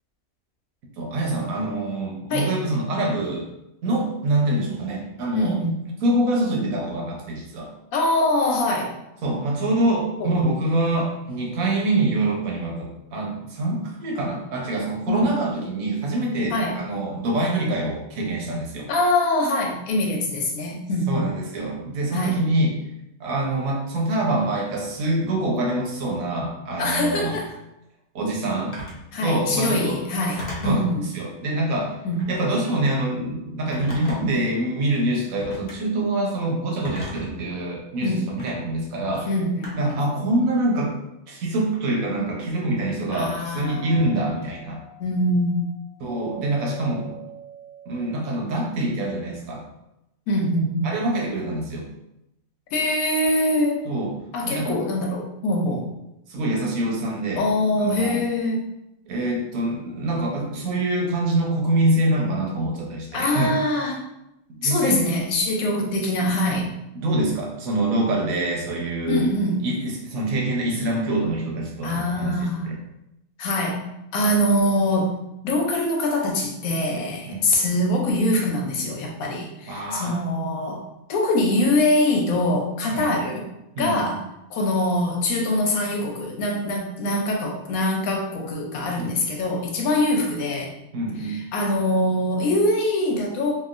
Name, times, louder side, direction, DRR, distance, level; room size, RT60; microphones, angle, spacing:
voice 1, 1.0-3.5 3.8-5.6 6.0-7.7 9.2-18.9 21.1-22.8 23.2-27.4 28.1-28.7 29.2-30.0 30.6-32.0 32.3-39.3 39.8-40.9 41.3-44.8 46.0-47.2 47.9-49.6 50.8-51.9 53.8-54.1 54.4-54.8 55.6-55.8 56.3-57.4 57.8-58.2 59.1-63.6 64.6-65.1 66.9-69.3 69.6-72.7 77.3-77.4 79.7-80.2 82.9-83.1 83.8-84.1 89.0-89.2 90.9-91.4, right 1 dB, 85° right, -1 dB, 1.2 m, -25 dB
voice 2, 5.3-5.8 7.9-8.9 10.2-10.5 15.1-15.2 16.5-16.8 18.9-21.2 22.1-22.4 26.8-27.5 29.1-31.1 32.0-32.2 38.0-38.2 39.3-40.0 43.1-44.0 45.0-45.7 50.3-50.9 52.7-53.9 54.3-55.8 57.4-58.6 63.1-64.0 64.6-66.7 69.1-69.7 71.8-72.7 73.4-73.8 74.1-75.1 75.4-80.8 81.1-83.4 83.8-84.2 84.5-90.7 91.2-93.5, left 1 dB, 90° left, 1 dB, 1.1 m, -23 dB
Telephone, 28.7-29.0 30.4-30.9 32.1-32.5 33.7-34.4 35.4-35.8 36.8-37.4 38.4-38.5 39.6-40.0, equal, 60° left, 0.9 m, -35 dB
Doorbell, 43.6-48.4, right 4 dB, 40° right, 0.3 m, -42 dB
2.9 x 2.5 x 2.5 m, 0.86 s
omnidirectional pair, 1.4 m